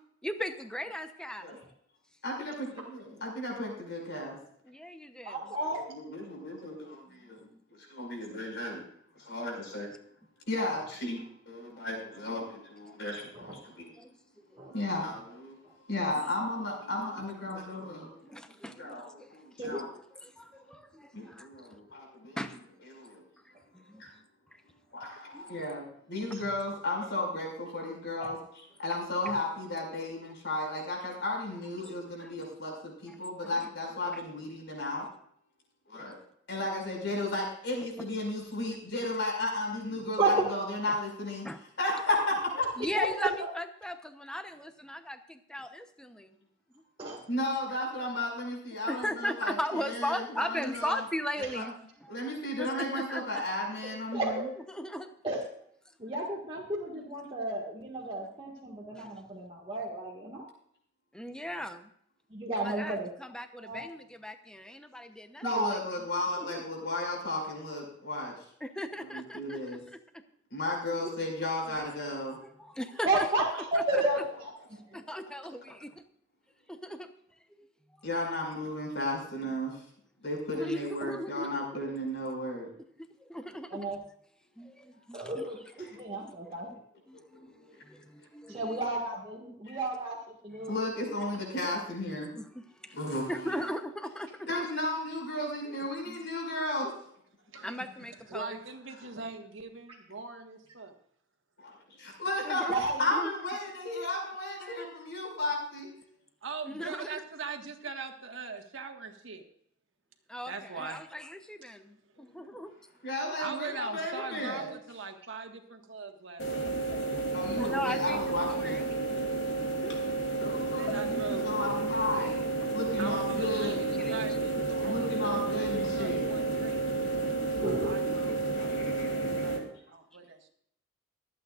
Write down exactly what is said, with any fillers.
You picked a great ass cast. I think I picked. I think I picked a good cast. Yeah, you did. Oh. It's gonna be a great journey. That's all I have to say. Yeah. See, everybody develop into who they're supposed to be. Yeah. Yeah. I'm on the. I'm on the ground floor. Yeah, these girls, I'm so grateful for these girls, and I'm so happy that they even tried. Like, like I already knew it was gonna be a flux of people, but like that's why I've been weeding them out. Right. And like I said, Jada was like, it needs to be a new suite. Jada was like, uh-uh, these new girls gotta go. They're not listening. Yeah, you got me fucked up because when I didn't listen, I got kicked out instantly. No, that's what I'm about. Let me see. I, was like, I was salty. I've been salty lately. Let me see. Did I make myself an admin on here? Yeah, because some people just want the, you know, the attention, but they're not gonna put in my work, like, you know. Yeah. You got I have to come back with a bang to get back in. Ain't nobody did nothing. No, look, look. While like, look, while y'all talking, look, watch. Let's do this. My girl said y'all gotta go. I'm Halloween. Y'all not moving fast enough. They put in their work. Y'all not putting in no work. Yeah, we all got we all got shit to do. Look, it's only the cast in here. There's no new girls in here. We need new girls. I'm about to make a post. Like, them bitches ain't giving, boring as fuck. Look, I've been waiting here. I've been waiting to hear from you, Foxy. Oh, no, that's because I just got out the uh, shower and shit. Oh, okay. That's why. I was like, where's she been? Yeah, I was, like, I was outside. Girl, I went to like five different clubs last week. Oh, no, I think you're watching. I'm high. Looking all good. Looking all good and shit.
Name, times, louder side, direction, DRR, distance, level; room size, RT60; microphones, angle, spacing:
voice 1, 0.2-1.6 3.1-3.3 4.7-5.5 7.1-7.6 11.8-11.9 12.9-13.0 13.9-14.6 15.6-15.8 16.2-16.3 17.8-17.9 18.2-19.4 20.2-21.7 22.4-22.6 23.4-24.0 24.5-24.6 25.3-25.7 32.2-32.5 33.1-33.2 33.4-33.7 34.8-35.0 35.9-36.1 39.9-40.1 40.9-41.0 41.4-41.6 42.8-46.3 46.7-47.1 48.9-51.7 52.0-52.2 52.6-53.4 54.7-55.1 58.2-58.3 59.0-59.1 61.1-61.9 62.6-66.1 66.4-66.5 68.6-69.8 70.1-70.2 70.9-71.1 72.3-73.4 73.7-74.2 74.9-76.0 76.7-77.1 77.6-78.0 80.5-81.5 83.0-83.9 84.6-85.5 86.1-86.2 86.4-86.5 87.1-87.5 87.8-88.8 90.5-90.7 92.4-93.0 93.3-94.5 96.1-96.3 97.6-98.6 102.5-102.8 103.1-103.3 104.6-104.8 106.6-107.2 110.3-112.7 117.1-118.9 119.6-120.0 124.0-124.4, equal, 5° left, 7 dB, 0.8 m, -39 dB
voice 2, 2.2-4.4 5.7-8.8 9.1-9.9 10.5-13.9 14.7-15.6 15.8-18.4 18.8-19.9 21.1-22.4 22.9-23.2 24.0-24.1 24.9-35.1 35.9-36.2 36.5-41.5 41.8-42.7 47.3-51.0 51.5-51.6 52.1-54.5 65.4-68.4 69.1-69.8 70.5-72.4 73.9-74.1 78.0-79.8 80.2-82.7 85.8-86.2 87.1-87.8 88.2-88.3 89.6-89.8 90.7-92.4 92.9-93.5 94.5-96.9 97.5-97.7 99.0-99.1 101.6-102.6 103.0-105.9 106.8-106.9 112.2-112.3 113.0-114.7 117.3-118.9 120.4-122.4 122.7-123.8 124.8-126.3, left 1 dB, 65° left, 0 dB, 5.5 m, -34 dB
voice 3, 5.2-5.8 13.4-13.5 14.6-14.7 19.6-19.8 28.2-28.3 40.2-40.4 43.0-43.3 47.0-47.2 54.1-54.4 55.2-55.4 56.0-60.5 62.3-63.1 63.6-63.8 65.4-65.8 73.1-73.4 73.7-74.2 83.7-84.0 85.1-86.7 88.5-90.2 90.4-90.7 91.7-91.8 102.7-103.0 127.6-127.9, right 2 dB, 30° right, -4 dB, 1.9 m, -32 dB
voice 4, 98.3-100.9 106.4-109.4 110.5-111.0 113.4-116.7 120.7-121.4 121.7-122.0 123.0-126.8 127.6-130.5, right 4 dB, 85° right, 4 dB, 1.7 m, -41 dB
sound 1, 116.4-129.6, right 3 dB, 85° left, 3.0 m, -31 dB
24.5 x 8.7 x 2.5 m, 0.67 s
head